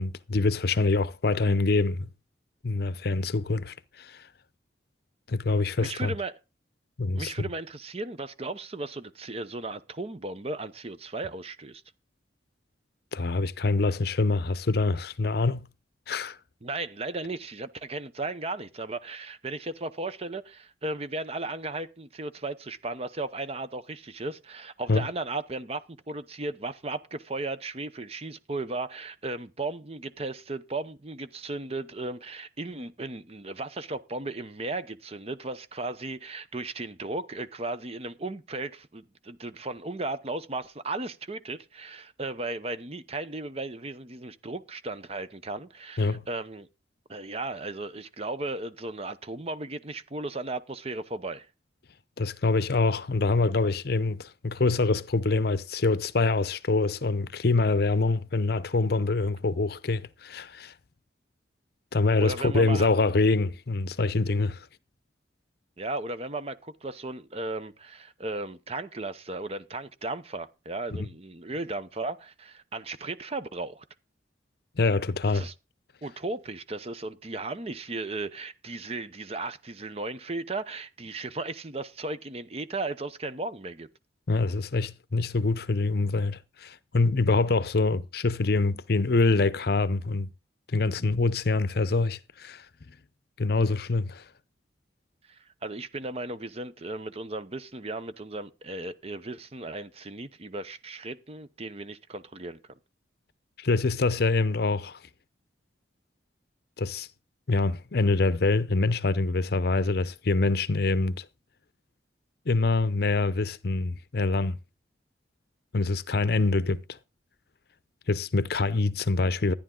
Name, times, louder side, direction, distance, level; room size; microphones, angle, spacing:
voice 1, 0.0-2.1 2.6-4.2 5.3-6.1 7.0-7.3 13.1-15.7 16.1-16.4 24.9-25.0 46.0-46.2 52.2-60.7 61.9-64.7 70.9-71.1 74.8-75.5 84.3-90.3 90.7-92.6 93.4-94.2 103.6-105.0 106.8-107.1 107.5-111.2 112.5-114.6 115.7-116.8 118.1-119.5, left 3 dB, 55° left, 0.7 m, -25 dB
voice 2, 5.8-6.4 7.2-11.8 16.6-46.7 47.1-51.5 62.2-62.9 65.8-73.8 75.3-75.5 76.0-83.9 95.3-102.6, right 2 dB, 30° right, 0.8 m, -35 dB
13.5 x 10.0 x 3.8 m
head